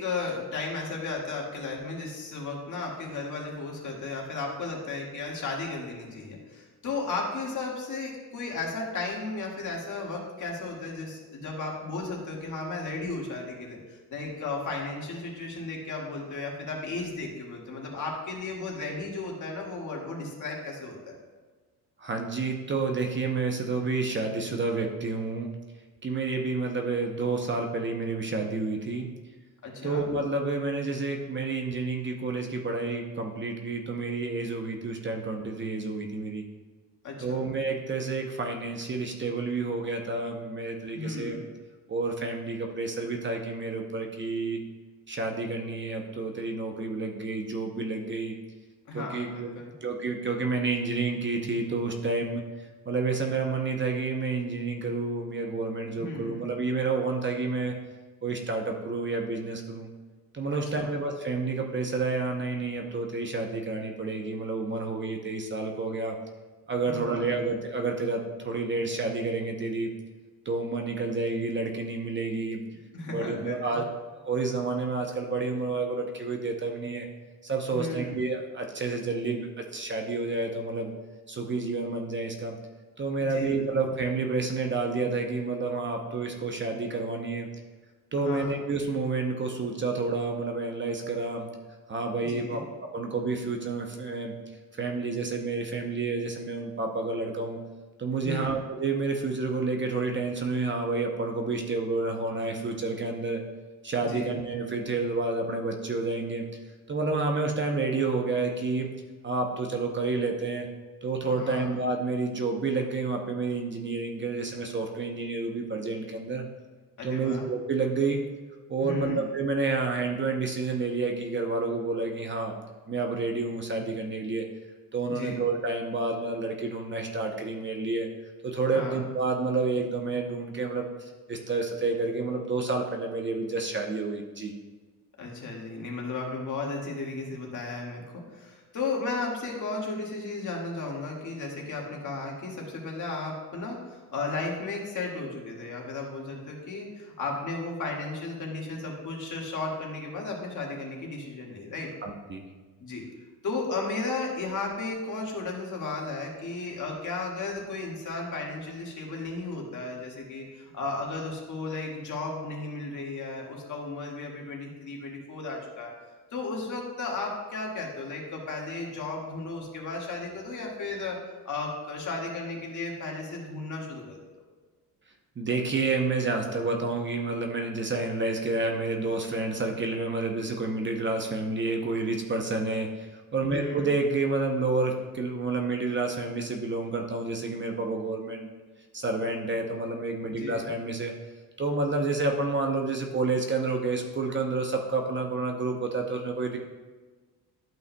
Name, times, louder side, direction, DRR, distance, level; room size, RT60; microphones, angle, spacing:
voice 1, 0.0-21.2 29.6-30.1 37.0-37.5 40.9-41.4 48.9-49.7 55.9-56.5 60.5-60.9 66.8-67.4 72.9-73.8 77.7-78.2 83.2-83.9 88.2-88.5 92.2-92.6 98.2-98.6 104.0-104.3 111.3-111.8 117.0-117.5 118.8-119.2 125.1-125.4 128.7-129.0 135.2-151.9 152.8-153.0 153.4-165.9 166.3-171.2 171.5-174.2 183.5-183.9 190.3-190.7, left 3 dB, 50° left, -1 dB, 1.8 m, -34 dB
voice 2, 22.0-25.5 26.0-29.1 29.8-36.4 37.2-41.4 41.9-44.6 45.1-48.3 48.9-49.5 49.8-52.4 52.9-57.7 58.2-59.9 60.3-66.2 66.7-69.9 70.5-72.6 73.1-73.9 74.2-77.1 77.4-80.9 81.3-82.6 83.0-87.5 88.1-91.5 91.9-94.3 94.8-97.6 98.0-103.4 103.8-106.4 106.9-108.9 109.2-110.7 111.0-116.4 117.0-118.2 118.7-122.5 122.9-124.4 124.9-128.1 128.4-134.5 152.0-152.4 175.4-188.6 188.9-191.1 191.6-196.6, right 3 dB, 30° right, 3 dB, 0.7 m, -29 dB
12.0 x 5.5 x 2.3 m, 1.3 s
cardioid pair, 110°, 39 cm